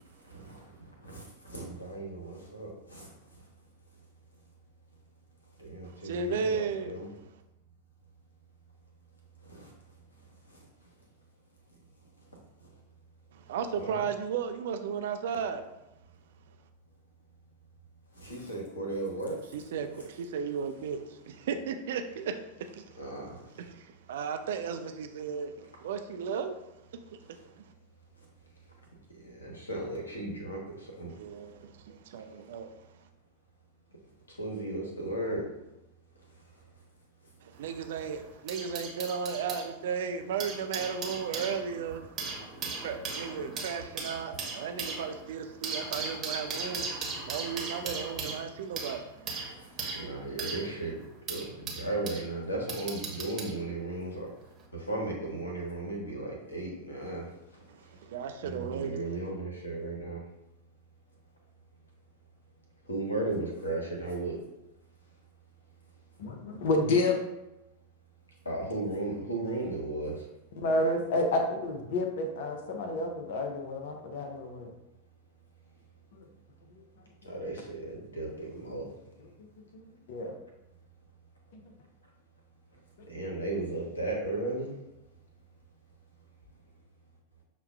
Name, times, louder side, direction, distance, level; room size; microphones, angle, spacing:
voice 1, 0.2-3.4 5.6-7.1 9.4-9.7 10.2-10.3 13.8-14.0 18.1-19.5 23.0-23.6 27.2-27.4 28.2-28.3 29.1-31.2 34.3-35.5 36.3-36.6 49.5-51.0 51.3-54.3 54.7-58.0 58.4-60.2 62.8-64.4 68.4-70.3 77.2-78.9 83.1-84.8, right 2 dB, 75° left, 1.0 m, -36 dB
voice 2, 5.8-7.0 13.3-15.7 19.5-23.0 23.6-26.6 26.9-27.7 31.2-32.7 37.4-42.1 42.7-46.9 47.3-49.2 57.7-59.0, right 6 dB, 55° right, 0.4 m, -35 dB
sound 1, 37.6-39.7 40.2-52.3 52.7-53.6 54.5-54.6, right 4 dB, 30° right, 1.0 m, -38 dB
voice 3, 66.2-67.2 70.6-74.7 76.1-76.2 80.1-80.4 81.5-81.6, left 2 dB, 55° left, 0.6 m, -29 dB
6.6 x 2.3 x 2.3 m
figure-of-eight pair, 90°, 0 cm